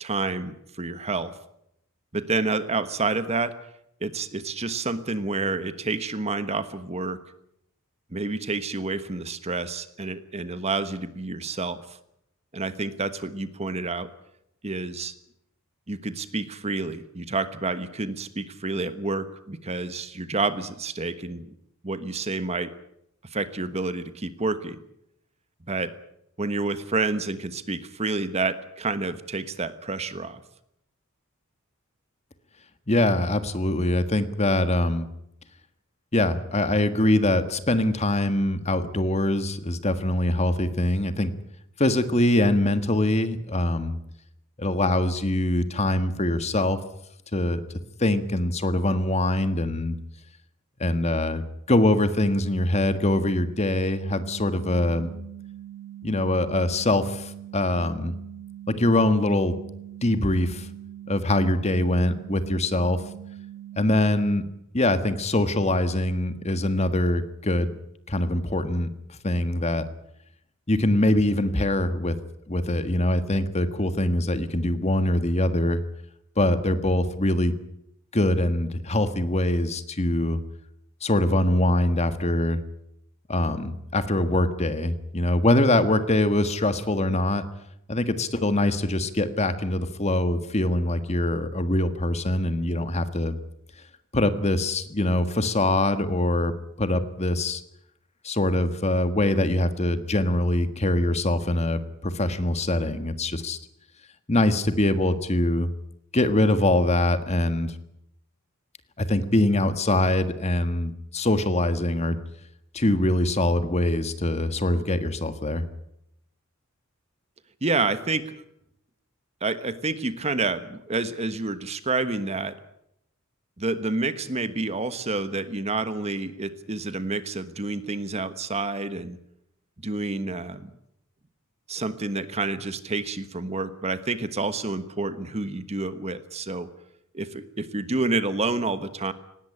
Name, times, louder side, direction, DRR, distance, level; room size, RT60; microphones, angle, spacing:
voice 1, 0.0-1.3 2.1-3.6 4.0-7.2 8.1-11.8 12.5-14.1 14.6-15.1 15.9-21.5 21.8-22.7 23.3-24.8 25.7-25.9 26.4-30.4 117.6-118.4 119.4-122.6 123.6-129.2 129.8-130.7 131.7-136.7 137.1-139.1, right 3 dB, 30° right, 13 dB, 1.2 m, -29 dB
voice 2, 32.9-35.1 36.1-41.3 41.8-44.0 44.6-46.8 47.3-47.6 48.0-50.0 50.8-55.1 56.0-58.2 58.7-59.5 60.0-60.7 61.1-63.0 63.8-64.4 64.7-67.7 68.1-68.9 69.2-69.8 70.7-72.2 72.5-75.8 76.4-77.5 78.1-80.4 81.0-82.6 83.3-87.4 87.9-93.4 94.1-96.5 96.8-97.6 98.2-103.6 104.3-105.7 106.1-107.7 109.0-112.2 112.7-115.6, left 1 dB, 30° left, 11 dB, 1.6 m, -23 dB
sound 1, 54.0-64.0, right 12 dB, 90° right, 4.8 m, -42 dB
19.0 x 17.5 x 10.0 m, 0.78 s
head